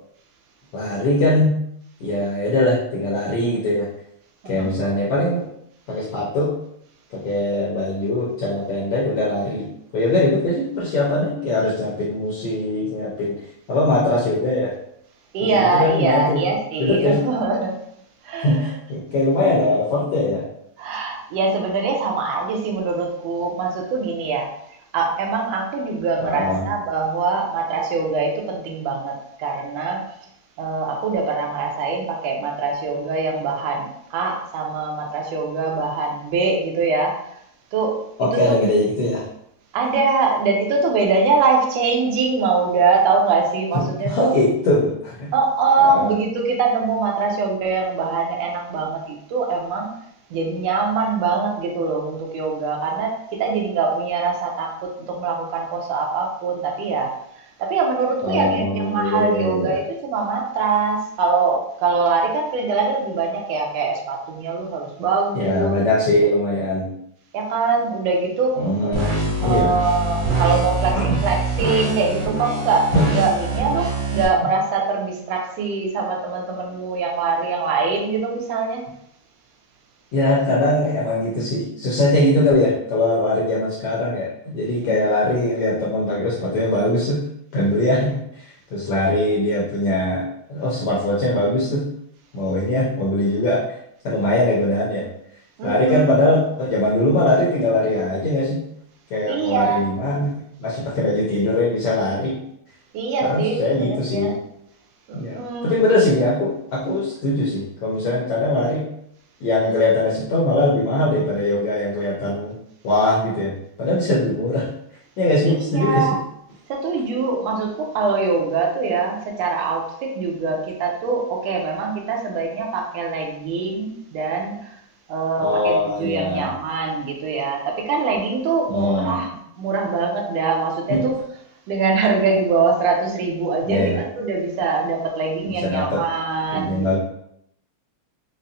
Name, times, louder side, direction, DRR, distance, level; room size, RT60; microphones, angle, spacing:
voice 1, 0.7-1.5 2.0-3.9 4.5-5.5 5.9-6.5 7.1-9.7 9.9-13.3 13.7-14.7 15.4-16.4 16.8-17.2 18.4-20.4 26.2-26.6 38.2-39.2 43.7-45.3 45.8-46.1 58.2-59.7 65.3-66.9 68.6-69.1 69.4-69.7 70.9-71.2 72.9-73.0 74.4-74.5 80.1-87.2 87.5-88.2 88.7-90.2 90.5-91.8 92.3-93.6 94.0-95.0 95.6-98.6 99.1-100.3 100.6-102.3 103.2-104.4 105.1-108.8 109.4-112.6 112.8-114.6 115.2-116.1 125.4-126.5 128.7-129.2 130.9-131.0 133.6-134.0 135.4-136.0 136.5-137.0, left 1 dB, 70° left, -6 dB, 1.4 m, -21 dB
voice 2, 15.3-17.8 18.2-18.7 20.8-24.5 24.9-30.0 30.6-37.2 37.7-38.0 38.3-38.7 39.7-44.4 45.3-49.9 50.3-65.8 67.3-68.6 69.4-78.8 84.8-84.9 95.6-96.2 99.3-99.8 102.9-104.3 105.1-105.8 115.5-116.1 116.7-124.7 125.1-129.3 129.6-131.2 131.7-137.0, right 4 dB, 80° right, 0 dB, 1.6 m, -23 dB
sound 1, 68.9-74.3, right 2 dB, 60° right, 2.0 m, -24 dB
5.2 x 2.0 x 2.7 m, 0.73 s
omnidirectional pair, 3.3 m